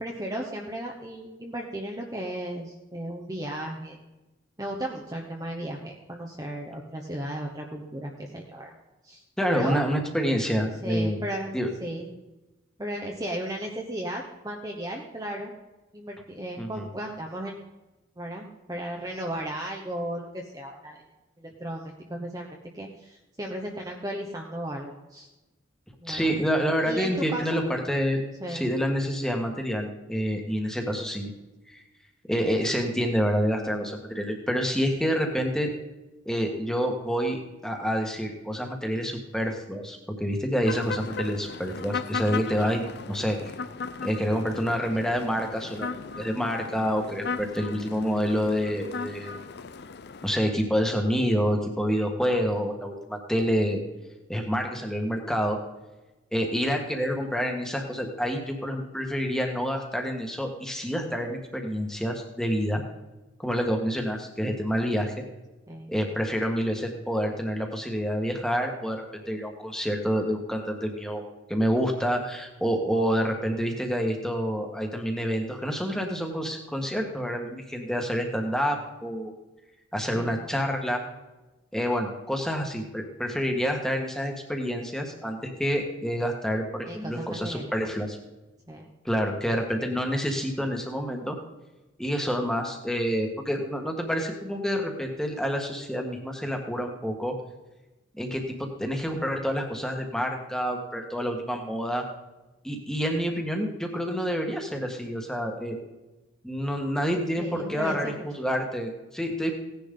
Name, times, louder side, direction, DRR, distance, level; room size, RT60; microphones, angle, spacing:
voice 1, 0.0-4.0 4.6-8.7 9.0-9.2 9.5-9.8 10.8-12.1 12.8-15.5 15.9-17.6 18.2-21.0 21.4-25.3 26.0-26.3 26.8-27.6 28.4-28.7 65.7-66.0 80.1-80.4 86.9-87.7 88.7-88.9 107.4-108.2, right 1 dB, 20° right, 0 dB, 0.9 m, -35 dB
voice 2, 9.4-11.2 11.5-11.7 16.6-16.8 26.1-28.2 28.5-31.3 31.7-31.8 32.3-35.7 36.2-42.8 43.1-43.4 44.0-45.9 46.1-49.4 50.2-53.8 54.3-55.6 56.3-62.8 63.4-65.1 65.9-71.2 71.5-79.3 79.9-81.0 81.7-88.2 89.0-91.4 92.0-97.3 98.1-102.0 102.6-105.8 106.4-109.5, equal, 5° left, 2 dB, 1.5 m, -28 dB
sound 1, 40.6-50.3, left 5 dB, 50° left, 0.5 m, -37 dB
17.0 x 10.5 x 3.8 m, 1.1 s
head